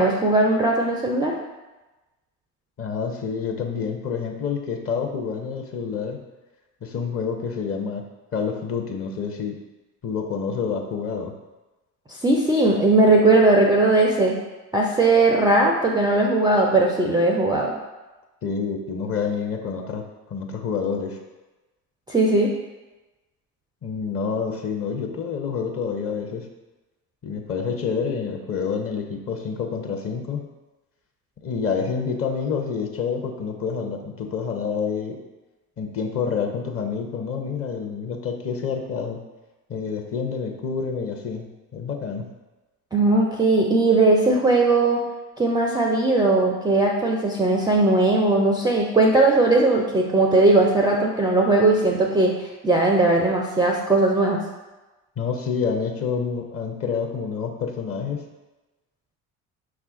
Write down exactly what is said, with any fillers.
¿Puedes jugar un rato en el celular? Ah, sí, yo también. Por ejemplo, el que he estado jugando en el celular es un juego que se llama Call of Duty. No sé si tú lo conoces o lo has jugado. Sí, sí, eh, me recuerdo, recuerdo de ese. Hace rato que no lo he jugado, pero sí, lo he jugado. Sí, que uno juega en línea con otra, con otros jugadores. Sí, sí. No, sí, no, yo todavía lo juego todavía a veces. Y me parece chévere. Juego en el equipo cinco contra cinco. Y a veces invito amigos y es chévere porque no puedes hablar, tú puedes hablar ahí en tiempo real con tus amigos. No, mira, el enemigo está aquí cerca, eh, defiéndeme, cúbreme y así. Es bacano. Ah, ok, y de ese juego, ¿qué más ha habido? ¿Qué actualizaciones hay nuevos? No sé, cuéntame sobre eso porque, como te digo, hace rato que no lo juego y siento que ya deben de haber demasiadas cosas nuevas. No, sí, han hecho, han creado como nuevos personajes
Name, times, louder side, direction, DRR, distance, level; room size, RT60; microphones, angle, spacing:
voice 1, 0.0-1.4 12.2-14.4 14.7-17.7 22.1-22.5 42.9-45.0 45.4-54.4, right 2 dB, 10° right, 0 dB, 0.3 m, -19 dB
voice 2, 2.8-6.2 6.8-9.6 10.0-11.3 18.4-20.0 20.3-21.2 23.8-26.5 27.2-30.5 31.4-35.2 35.8-39.2 39.7-42.3 55.2-58.2, left 6 dB, 30° left, 3 dB, 0.7 m, -28 dB
5.6 x 2.4 x 3.6 m, 1.1 s
hypercardioid pair, 65°, 45 cm